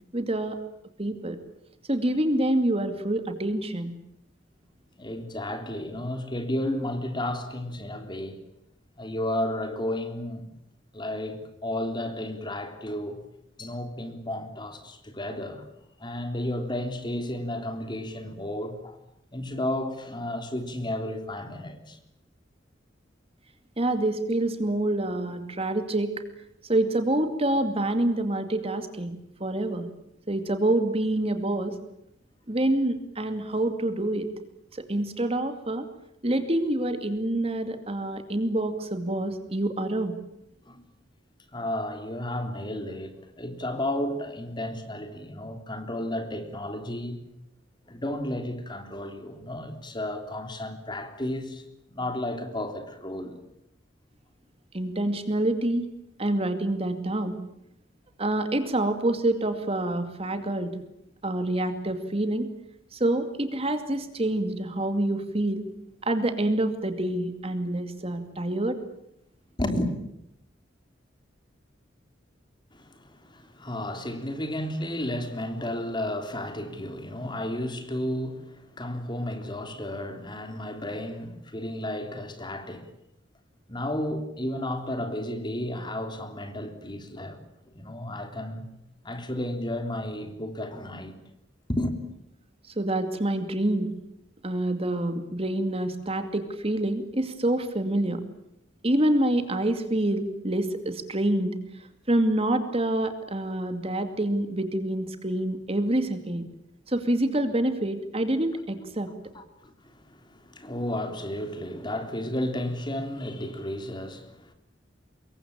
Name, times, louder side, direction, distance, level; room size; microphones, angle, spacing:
voice 1, 0.1-0.6 1.0-1.4 1.9-4.0 23.8-26.1 26.7-29.9 30.3-31.8 32.5-34.3 34.7-35.9 36.2-40.1 54.7-55.9 56.2-57.3 58.2-60.8 61.2-62.5 62.9-65.6 66.0-68.8 92.7-93.9 94.4-98.2 98.8-106.4 106.9-109.1, right 1 dB, 30° right, 2.3 m, -27 dB
voice 2, 5.0-8.4 9.0-10.4 10.9-13.3 13.6-15.7 16.0-19.0 19.3-22.0 40.6-40.8 41.5-47.2 47.9-51.6 51.9-53.4 69.6-69.9 72.7-82.9 83.7-87.4 87.7-88.7 89.0-91.1 91.7-92.0 109.3-114.5, left 1 dB, 25° left, 3.5 m, -32 dB
26.0 x 22.5 x 8.7 m
head